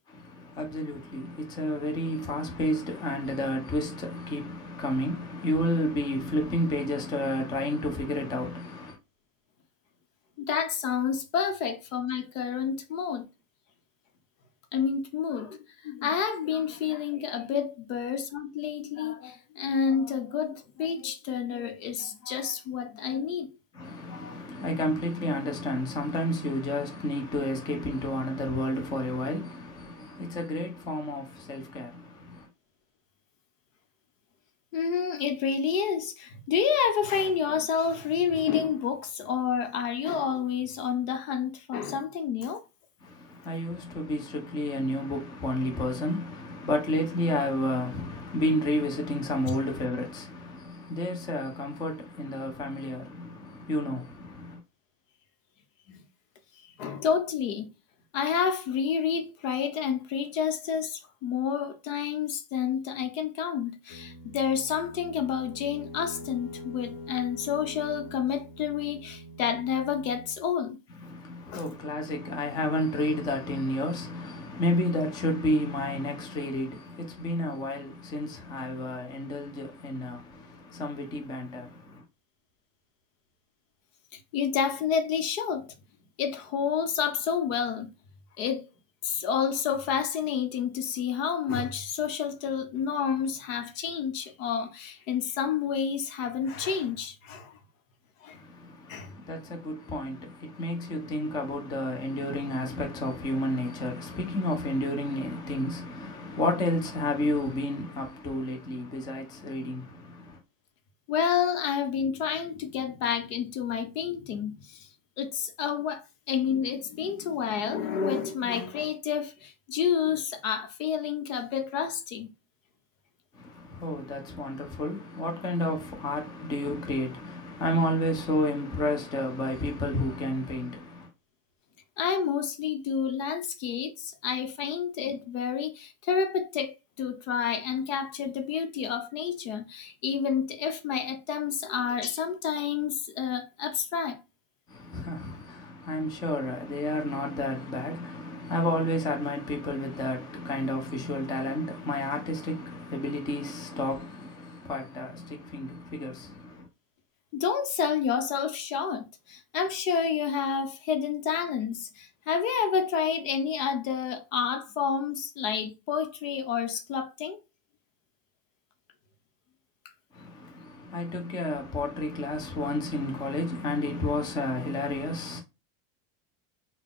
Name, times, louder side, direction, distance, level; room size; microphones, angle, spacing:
voice 1, 0.1-9.0 23.7-32.5 43.0-54.6 71.0-82.0 98.3-110.4 123.3-131.1 144.7-156.7 170.1-175.4, left 1 dB, 10° left, 0.4 m, -31 dB
voice 2, 10.4-13.3 14.7-23.5 23.9-24.4 34.7-42.6 55.9-56.0 56.8-57.7 58.1-70.8 71.5-71.6 84.1-85.7 86.2-87.9 88.4-88.7 89.0-97.5 98.2-98.4 98.9-99.1 111.1-114.9 115.2-122.3 132.0-144.2 157.3-167.4, left 7 dB, 75° left, 1.0 m, -29 dB
sound 1, 63.9-70.4, left 1 dB, 35° left, 0.8 m, -44 dB
3.9 x 2.3 x 3.7 m
supercardioid pair, 155°, 39 cm